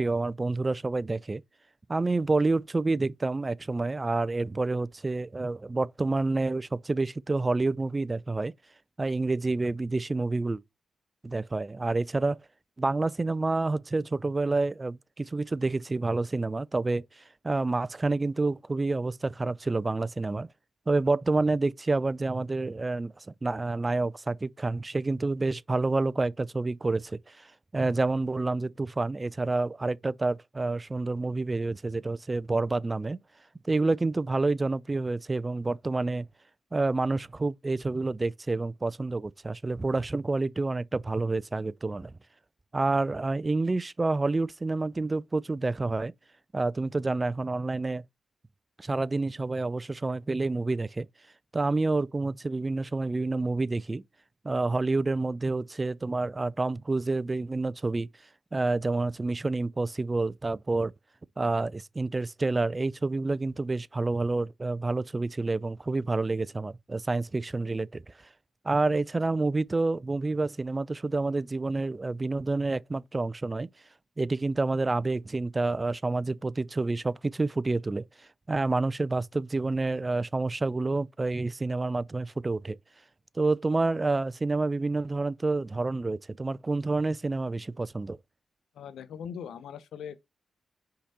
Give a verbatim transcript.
প্রিয় আমার বন্ধুরা সবাই দেখে। আমি বলিউড ছবি দেখতাম এক সময়, আর এরপরে হচ্ছে আহ, বর্তমানে সবচেয়ে বেশি তো হলিউড মুভি দেখা হয়। আর ইংরেজি বা বিদেশি মুভিগুলো দেখা হয়। আর এছাড়া বাংলা সিনেমা হচ্ছে ছোটবেলায় আহ, কিছু কিছু দেখেছি ভালো সিনেমা, তবে আহ, মাঝখানে কিন্তু খুবই অবস্থা খারাপ ছিল বাংলা সিনেমার। তবে বর্তমানে দেখছি আবার যে আমাদের আহ, না- নায়ক সাকিব খান সে কিন্তু বেশ ভালো ভালো কয়েকটা ছবি করেছে। আহ, যেমন বললাম যে তুফান, এছাড়া আরেকটা তার আহ, সুন্দর মুভি বেরিয়েছে যেটা হচ্ছে বরবাদ নামে। তো এগুলো কিন্তু ভালোই জনপ্রিয় হয়েছে এবং বর্তমানে আহ, মানুষ খুব এই ছবিগুলো দেখছে এবং পছন্দ করছে। আসলে প্রোডাকশন কোয়ালিটিও অনেকটা ভালো হয়েছে আগের তুলনায়। আর আহ, ইংলিশ বা হলিউড সিনেমা কিন্তু প্রচুর দেখা হয়। আহ, তুমি তো জানো এখন অনলাইনে সারাদিনই সবাই অবসর সময় পেলেই মুভি দেখে। তো আমিও ওরকম হচ্ছে বিভিন্ন সময় বিভিন্ন মুভি দেখি। আহ, হলিউডের মধ্যে হচ্ছে তোমার আহ, টম ক্রুজের বিভিন্ন ছবি, আহ, যেমন হচ্ছে মিশন ইম্পসিবল, তারপর ইন্টারস্টেলার। এই ছবিগুলো কিন্তু বেশ ভালো ভালো আহ, ভালো ছবি ছিল এবং খুবই ভালো লেগেছে আমার, সায়েন্স ফিকশন রিলেটেড। আর এছাড়া মুভি তো মুভি বা সিনেমা তো শুধু আমাদের জীবনের আহ, বিনোদনের একমাত্র অংশ নয়। এটি কিন্তু আমাদের আবেগ, চিন্তা, আহ, সমাজের প্রতিচ্ছবি সবকিছুই ফুটিয়ে তোলে। আহ, মানুষের বাস্তব জীবনের আহ, সমস্যাগুলো এই সিনেমার মাধ্যমে ফুটে ওঠে। তো তোমার সিনেমা বিভিন্ন ধরনের তো ধরন রয়েছে, তোমার কোন ধরনের সিনেমা বেশি পছন্দ? আহ দেখো বন্ধু, আমার আসলে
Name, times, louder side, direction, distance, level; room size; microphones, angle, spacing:
voice 1, 0.0-1.4 1.9-8.5 9.0-10.6 11.2-12.4 12.8-20.5 20.9-23.1 23.4-33.2 33.6-36.3 36.7-42.1 42.7-46.1 46.5-48.0 48.8-51.1 51.5-54.0 54.4-58.1 58.5-60.9 61.4-68.0 68.6-73.7 74.2-78.1 78.5-82.8 83.4-88.2, right 3 dB, 30° right, 0.5 m, -28 dB
voice 2, 88.7-90.2, left 8 dB, 85° left, 0.7 m, -40 dB
5.7 x 5.0 x 4.2 m
supercardioid pair, 45°, 0 cm